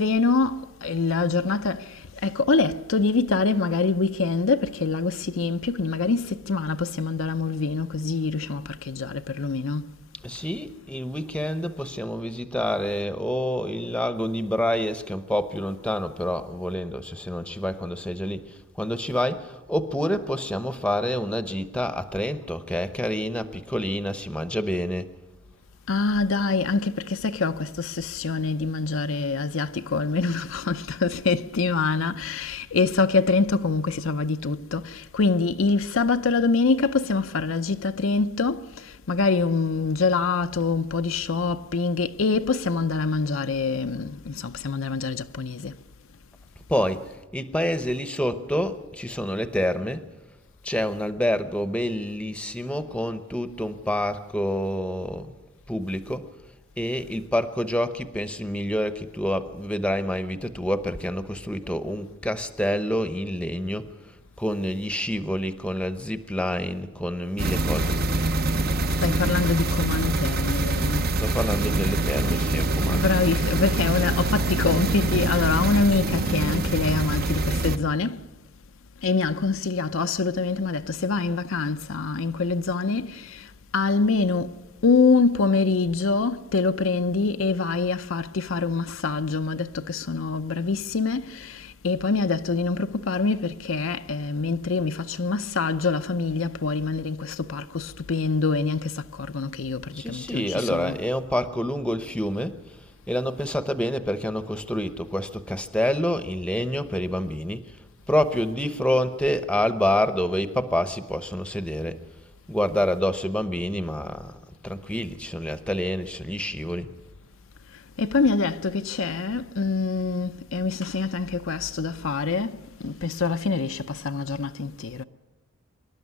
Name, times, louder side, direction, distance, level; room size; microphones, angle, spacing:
voice 1, 0.0-9.9 25.9-45.8 68.9-71.1 72.3-72.5 72.8-78.2 79.0-84.6 84.8-101.0 117.7-125.0, left 4 dB, 70° left, 0.6 m, -25 dB
voice 2, 10.2-25.1 46.7-50.1 50.6-55.3 55.7-56.3 56.8-63.9 64.4-68.0 71.2-73.1 99.9-102.6 103.1-107.7 108.1-112.0 112.5-116.9, equal, 5° left, 0.9 m, -27 dB
sound 1, 67.4-77.8, right 2 dB, 45° right, 0.9 m, -25 dB
25.0 x 12.0 x 9.5 m
head